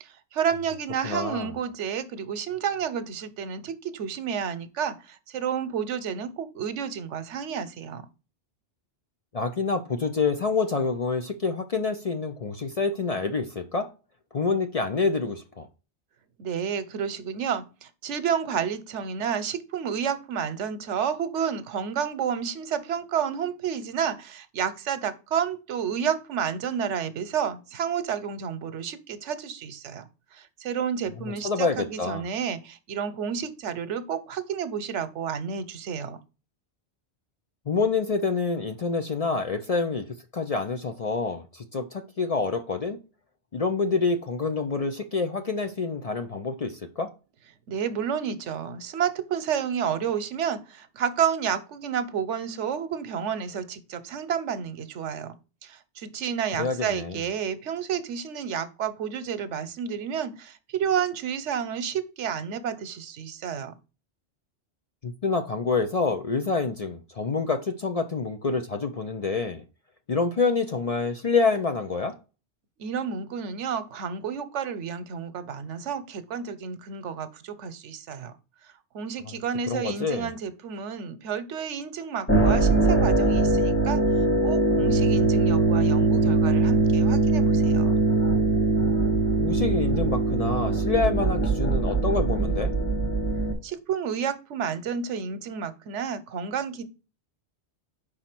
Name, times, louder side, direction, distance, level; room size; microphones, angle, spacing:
voice 1, 0.0-8.1 16.4-36.2 47.7-55.4 55.6-63.7 72.8-78.3 78.6-87.9 93.6-96.8, right 7 dB, 85° right, 1.1 m, -30 dB
voice 2, 1.0-1.5 9.3-13.9 14.3-15.7 31.4-32.2 37.7-43.0 43.5-47.1 56.6-57.2 65.0-69.6 70.1-72.1 79.3-79.4 79.7-80.3 89.4-92.7, left 4 dB, 45° left, 0.5 m, -27 dB
sound 1, 82.3-93.5, right 3 dB, 15° left, 0.9 m, -22 dB
5.0 x 4.1 x 5.9 m
omnidirectional pair, 1.2 m